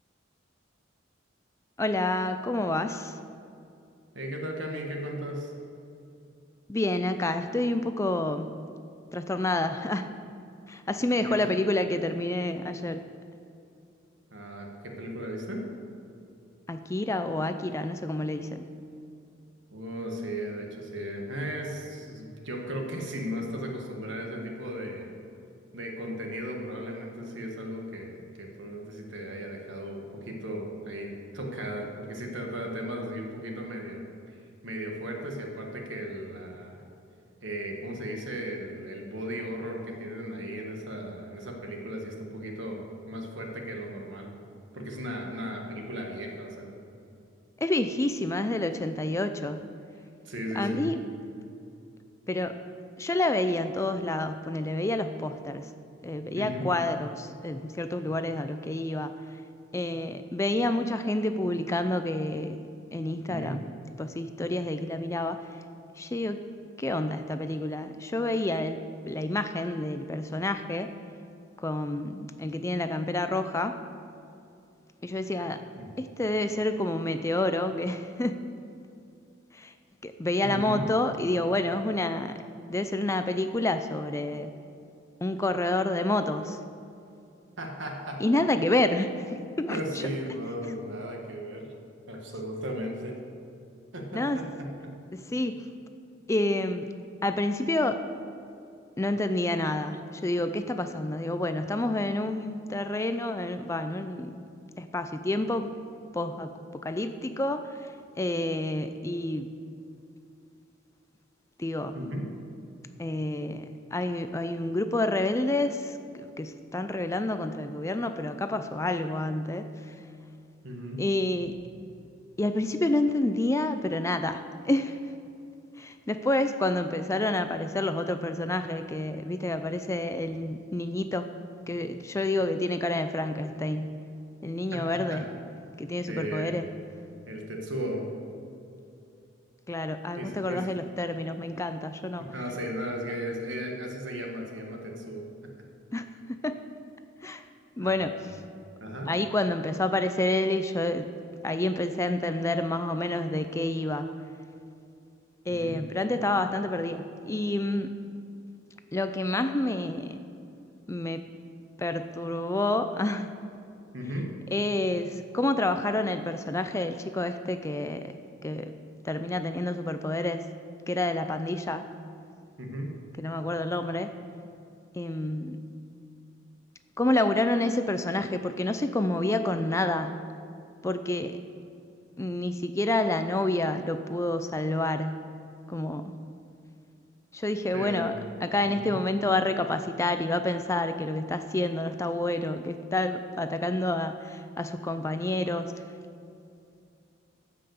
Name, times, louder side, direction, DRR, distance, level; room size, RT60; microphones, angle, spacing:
voice 1, 1.8-3.2 6.7-8.7 9.1-10.1 10.7-13.0 16.7-18.7 47.6-49.7 50.5-51.0 52.3-52.6 53.0-55.7 56.0-59.4 59.7-62.6 62.9-63.6 64.0-65.6 66.0-66.4 66.8-70.9 71.6-73.8 75.0-75.6 76.0-78.4 79.5-79.7 80.0-82.4 82.7-84.5 85.2-86.6 88.2-90.0 94.1-94.5 95.1-95.6 96.3-96.9 97.2-98.0 99.0-104.3 104.8-105.7 106.1-107.9 108.2-109.6 111.6-112.0 113.0-119.9 121.0-121.6 122.4-125.0 125.8-131.3 131.7-134.0 134.4-135.2 135.8-136.7 139.7-142.3 145.9-146.6 147.2-147.4 147.8-148.4 149.1-151.1 151.4-154.1 155.5-157.9 158.9-160.2 160.9-161.2 161.8-163.3 164.5-168.2 168.4-168.8 169.0-170.5 170.9-171.9 173.2-174.1 174.9-175.7 177.0-180.2 180.8-181.4 182.2-185.2 185.7-186.1 187.3-188.1 188.4-195.7, left 2 dB, 15° left, 9 dB, 0.4 m, -29 dB
voice 2, 4.1-5.5 11.2-11.5 14.3-15.6 19.7-25.1 25.7-34.0 34.3-34.4 34.6-36.8 37.4-44.3 44.7-46.8 50.2-50.9 56.4-56.7 63.3-63.6 75.7-75.9 80.4-80.8 87.6-88.2 88.6-88.7 89.7-91.7 92.1-93.1 93.9-94.9 111.9-112.2 120.6-121.0 134.7-135.2 136.1-136.6 137.3-138.0 140.2-140.6 142.3-145.2 147.8-148.2 148.8-149.1 155.5-155.8 163.9-164.3 172.6-172.9 187.7-188.1 188.7-188.9, equal, 75° right, 1 dB, 1.7 m, -36 dB
14.5 x 5.8 x 6.5 m, 2.6 s
head